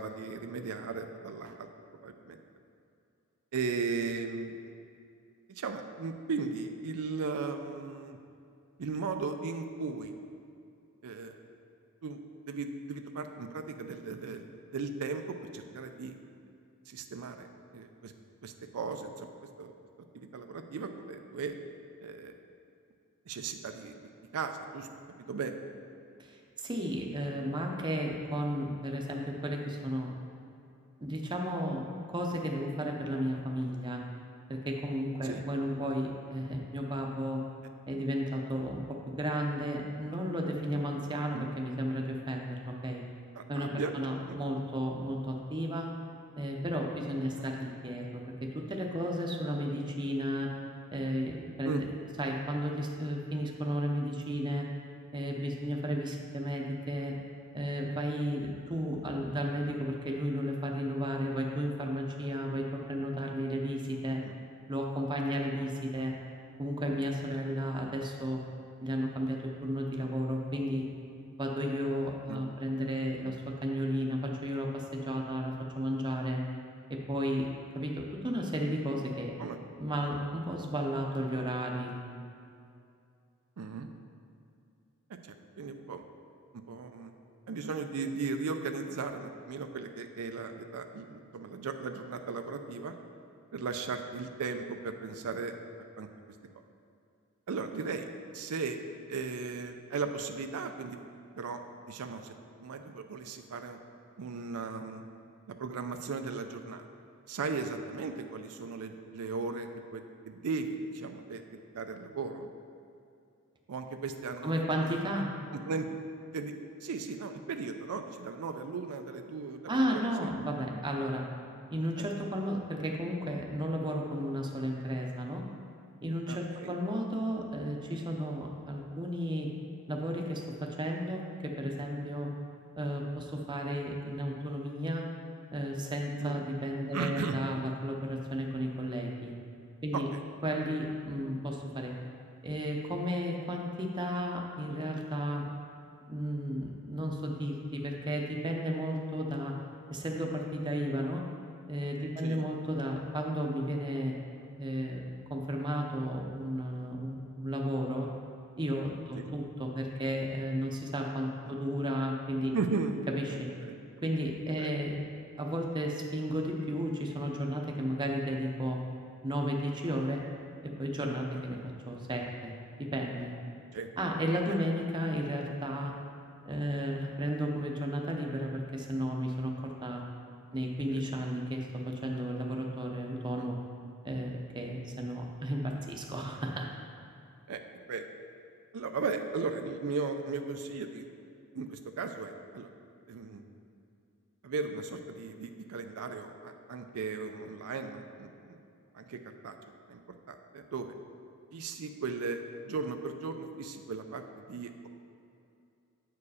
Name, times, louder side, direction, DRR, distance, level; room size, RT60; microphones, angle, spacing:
voice 1, 0.0-1.7 2.0-2.4 3.5-4.6 5.5-8.2 8.8-10.1 11.0-11.4 12.0-12.2 12.5-14.4 14.7-16.1 16.9-18.1 18.4-19.3 19.6-19.7 20.1-21.6 22.0-22.3 23.3-24.0 24.3-24.9 25.3-25.5 35.2-35.4 41.3-41.5 43.4-43.9 44.3-44.4 47.4-47.5 51.6-51.8 64.2-64.3 72.3-72.4 79.4-79.6 83.6-83.9 85.3-86.0 86.7-87.1 87.5-92.9 93.5-95.5 96.0-96.1 97.5-98.1 98.3-98.8 99.1-101.0 101.4-101.6 101.9-102.3 102.6-103.8 104.2-105.0 105.5-106.8 107.3-111.4 111.7-112.5 113.7-115.0 115.5-115.9 116.3-116.5 116.8-120.0 122.0-122.1 126.3-126.8 136.2-136.4 136.9-137.4 139.9-140.2 152.2-152.5 159.2-159.3 161.5-161.6 162.5-163.0 163.3-163.8 164.6-164.7 171.3-171.5 173.7-173.9 174.5-174.6 180.9-181.0 183.4-183.5 187.5-187.6 187.9-188.1 188.7-191.1 191.5-192.7 193.1-193.4 194.4-198.6 198.9-199.6 199.9-200.0 200.3-200.9 201.5-204.9, right 4 dB, 85° right, 6 dB, 0.5 m, -37 dB
voice 2, 26.2-30.1 31.0-34.0 34.5-37.4 37.9-38.8 39.2-43.0 43.5-45.9 46.4-48.2 48.5-50.5 50.9-51.9 52.2-54.7 55.1-57.1 57.5-64.2 64.7-66.1 66.6-68.4 68.8-70.9 71.4-73.4 73.6-76.4 76.9-77.5 77.7-79.3 79.8-82.1 114.4-115.3 119.7-121.2 121.7-125.4 126.0-129.5 129.9-132.3 132.8-135.1 135.5-139.3 139.8-140.1 140.4-141.9 142.4-145.4 146.1-149.5 149.9-151.2 151.7-154.1 154.6-155.0 155.3-158.1 158.6-162.5 163.1-163.5 164.0-164.9 165.4-168.8 169.2-170.2 170.6-171.6 171.9-173.3 174.0-175.9 176.5-179.5 179.8-180.0 180.5-183.6 184.0-186.7, equal, 20° right, 1 dB, 0.7 m, -33 dB
8.3 x 4.8 x 4.9 m, 2.4 s
head